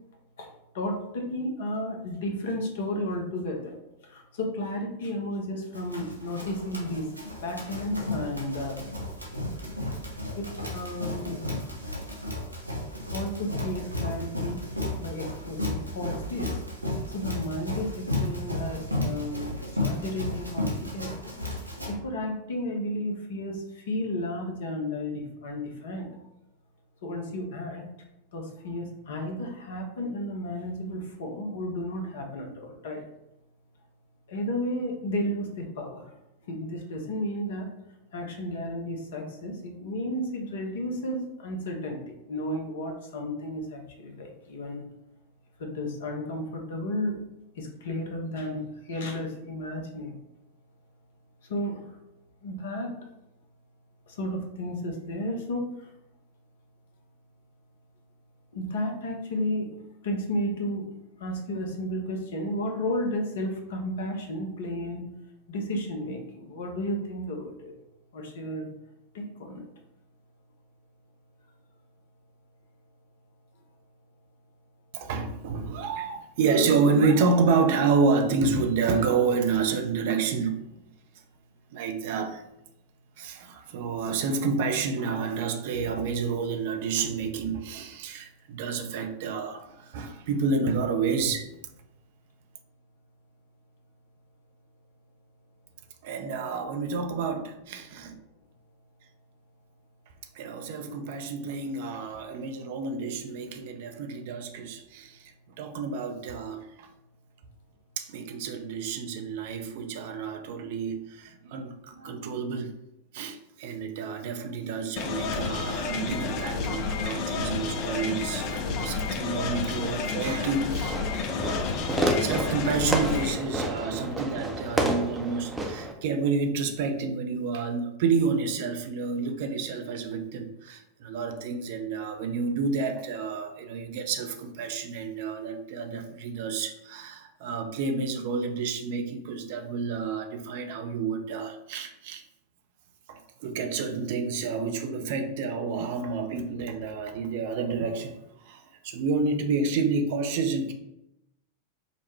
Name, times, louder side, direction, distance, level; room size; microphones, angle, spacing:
voice 1, 0.7-3.8 4.0-7.1 7.4-8.7 10.3-10.5 10.7-11.4 13.1-16.6 17.1-21.3 21.9-26.1 27.0-27.9 28.3-33.0 34.3-36.0 36.4-37.7 38.1-44.8 45.6-47.2 47.6-50.1 51.5-52.0 52.4-52.9 54.1-55.9 58.5-65.0 65.5-67.7 68.1-68.7 69.1-69.7, left 1 dB, 60° left, 0.8 m, -33 dB
Run, 5.7-21.9, left 1 dB, 85° right, 0.8 m, -33 dB
voice 2, 74.9-80.6 81.7-82.4 83.2-91.5 96.0-98.2 100.3-105.3 105.6-106.9 108.0-112.7 113.1-121.0 122.1-142.2 143.1-148.2 148.4-150.7, right 4 dB, 50° right, 0.4 m, -29 dB
sound 1, 115.0-123.4, left 5 dB, 40° left, 0.4 m, -30 dB
Fireworks, 120.8-125.9, right 1 dB, 5° right, 0.6 m, -30 dB
5.1 x 2.1 x 3.2 m
figure-of-eight pair, 90°, 0 cm